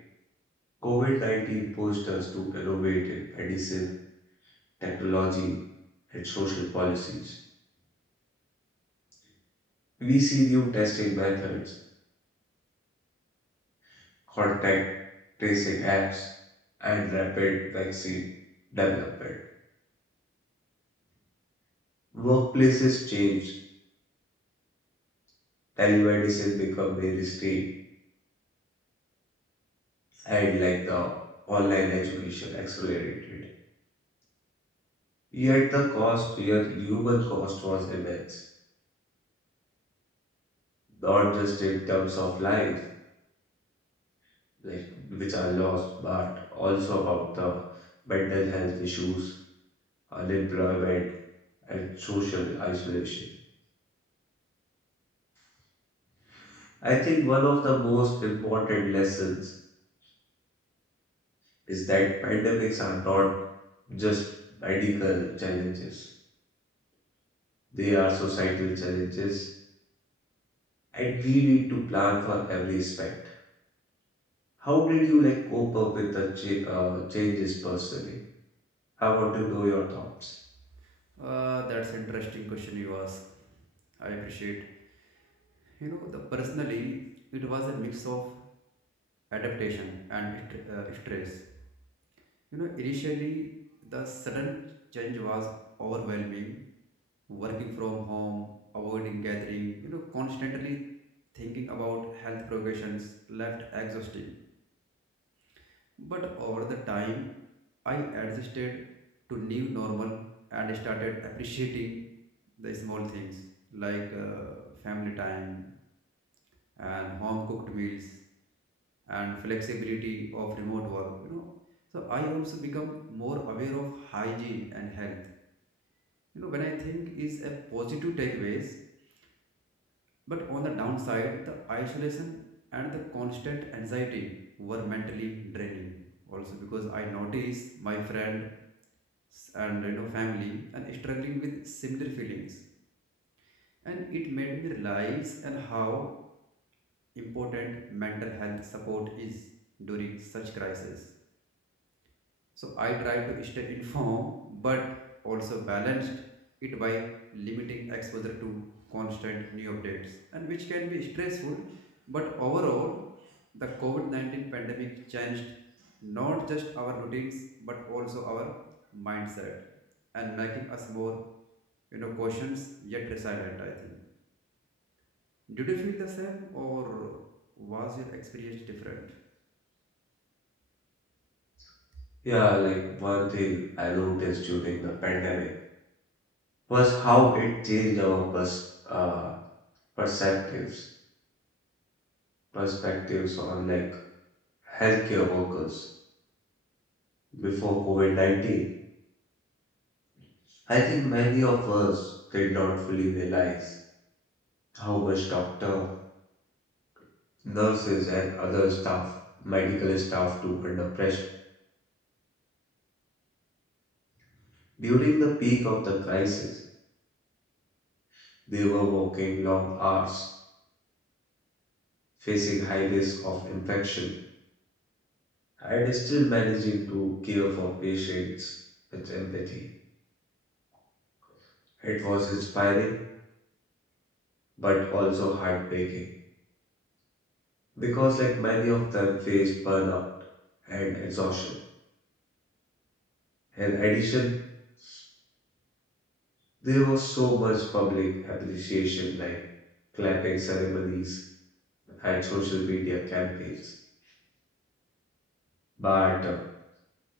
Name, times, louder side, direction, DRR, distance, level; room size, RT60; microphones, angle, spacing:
voice 1, 0.8-3.9 4.8-5.6 6.1-7.3 10.0-11.7 14.3-14.9 15.4-16.3 16.8-18.2 18.7-19.4 22.1-23.5 25.8-27.7 30.3-31.2 31.5-33.5 35.3-38.4 41.0-42.8 44.6-47.6 48.1-49.3 50.1-51.0 51.7-53.3 56.3-59.5 61.7-63.3 63.9-64.2 64.6-66.1 67.7-69.5 70.9-73.1 74.6-78.2 79.0-80.4 182.2-185.5 186.7-188.6 188.8-189.3 190.0-190.8 192.5-193.8 194.7-195.8 197.4-198.6 200.7-203.8 204.7-205.9 207.4-209.1 209.4-211.2 214.8-216.6 218.5-220.3 222.2-224.1 225.6-228.5 228.9-229.6 231.8-233.0 234.6-236.1 237.8-240.0 240.7-241.5 243.5-244.3 244.8-245.0 246.6-249.4 249.9-251.2 252.0-253.7 255.8-256.4, left 1 dB, 10° left, -6 dB, 0.5 m, -27 dB
voice 2, 81.2-83.2 84.0-84.6 85.8-87.0 87.3-88.4 89.3-91.4 92.5-93.5 93.8-94.6 94.9-95.5 95.8-96.6 97.3-100.8 101.3-104.3 106.0-107.3 107.8-108.8 109.3-112.0 112.6-113.4 113.7-115.6 116.8-118.1 119.1-121.4 121.9-125.2 126.3-128.7 130.3-132.4 132.7-134.3 134.6-136.0 136.2-138.5 139.3-142.6 143.8-146.1 147.2-149.4 149.8-151.0 152.6-155.0 155.2-156.1 156.6-157.1 157.3-158.6 158.9-165.4 165.8-167.3 167.6-168.5 168.9-169.5 170.1-171.2 171.9-174.0 175.5-177.2 177.6-179.0, right 2 dB, 80° right, 2 dB, 0.4 m, -34 dB
2.4 x 2.3 x 2.5 m, 0.85 s
head